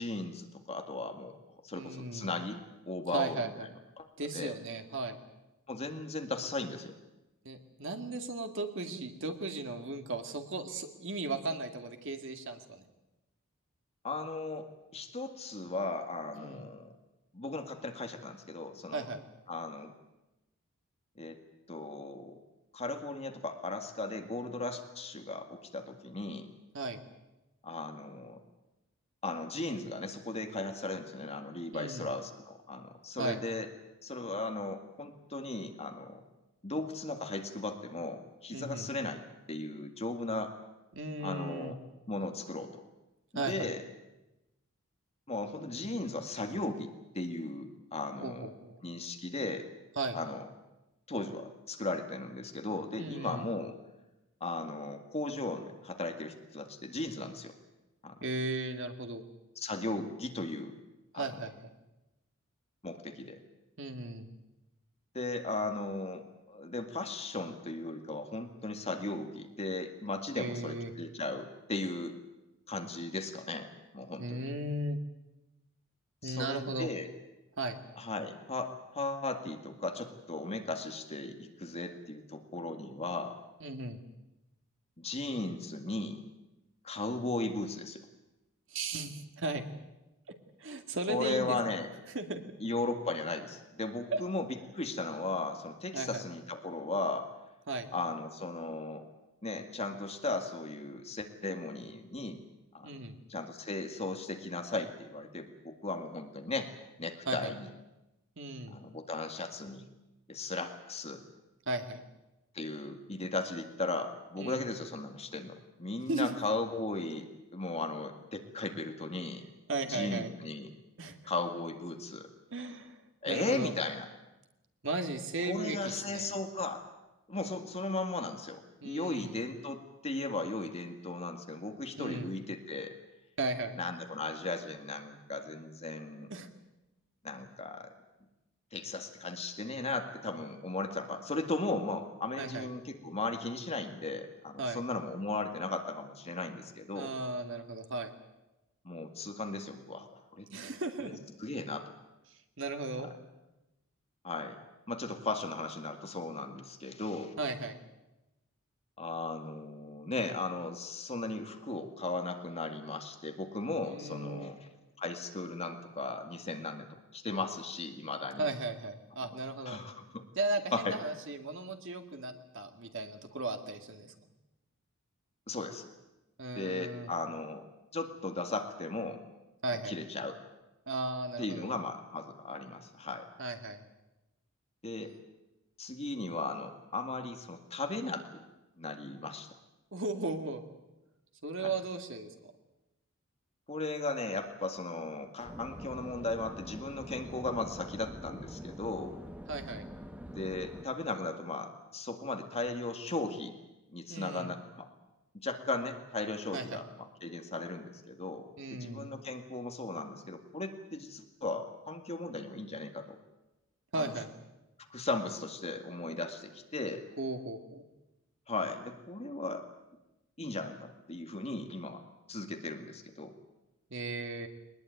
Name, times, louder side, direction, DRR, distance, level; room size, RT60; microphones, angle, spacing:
voice 1, 0.0-1.4 1.6-3.7 4.0-4.1 4.3-4.5 5.7-6.9 14.0-16.9 17.3-19.0 19.5-19.9 21.2-21.4 21.7-22.4 22.7-26.5 27.6-28.4 29.2-33.7 34.0-36.2 36.6-39.2 39.5-40.6 41.2-41.8 42.1-42.8 43.3-43.8 45.3-48.5 48.8-49.7 50.1-50.5 51.1-53.8 54.4-57.6 58.0-58.2 59.6-60.7 61.1-61.3 62.8-63.4 65.1-72.2 72.7-74.5 76.2-77.1 78.0-83.4 85.0-86.2 86.8-88.1 91.1-91.9 92.6-94.5 94.7-97.3 97.9-99.0 99.4-102.4 102.7-103.0 103.3-106.7 107.0-107.7 108.7-109.8 110.3-111.2 112.5-119.5 119.9-120.7 121.3-122.3 123.2-124.1 125.4-126.8 127.3-133.0 133.8-136.3 137.2-137.9 138.7-147.1 148.8-150.5 151.0-151.1 151.4-151.9 153.0-153.1 154.2-154.6 154.9-157.4 159.0-164.7 165.0-168.5 169.7-170.2 170.7-171.0 175.5-175.9 176.6-177.7 177.9-179.2 179.7-180.4 181.4-183.3 184.8-185.1 185.8-188.4 188.8-189.5 191.6-191.7 193.7-199.2 200.3-203.5 203.9-204.9 205.3-213.2 214.0-214.1 214.9-217.0 218.5-219.7 220.4-222.0 222.3-223.4, left 2 dB, 30° left, 6 dB, 2.0 m, -37 dB
voice 2, 1.7-2.3 3.1-3.7 4.2-5.2 7.4-12.8 16.4-16.7 18.9-19.2 26.7-27.0 31.7-32.1 33.2-33.4 38.5-38.9 40.9-41.8 43.3-43.7 48.2-48.8 50.0-50.2 53.0-53.5 58.2-59.2 61.1-61.7 63.8-64.3 70.4-70.9 74.2-75.0 76.2-76.9 77.6-77.8 83.6-84.0 88.7-89.6 90.6-91.6 92.1-92.5 94.1-94.2 95.9-96.2 97.7-97.9 102.8-103.2 107.3-107.5 108.4-108.8 111.7-112.0 114.4-114.7 116.1-116.4 119.7-120.3 121.0-121.2 122.5-123.7 124.8-126.4 128.8-129.3 132.0-132.3 133.4-133.8 136.3-136.5 142.4-142.7 144.6-144.8 147.0-148.1 150.5-151.2 152.6-153.1 157.4-157.8 163.8-164.5 168.4-169.8 170.4-174.1 176.4-177.1 179.6-179.9 180.9-181.7 183.4-183.8 189.9-190.6 191.4-192.3 199.5-199.9 204.1-204.5 206.5-206.8 208.6-209.1 213.9-214.3 217.2-217.8 223.9-224.5, right 2 dB, 65° right, 6 dB, 2.3 m, -36 dB
sound 1, 195.4-200.8, equal, 5° right, 1.1 m, -45 dB
21.5 x 20.0 x 9.3 m, 0.97 s
head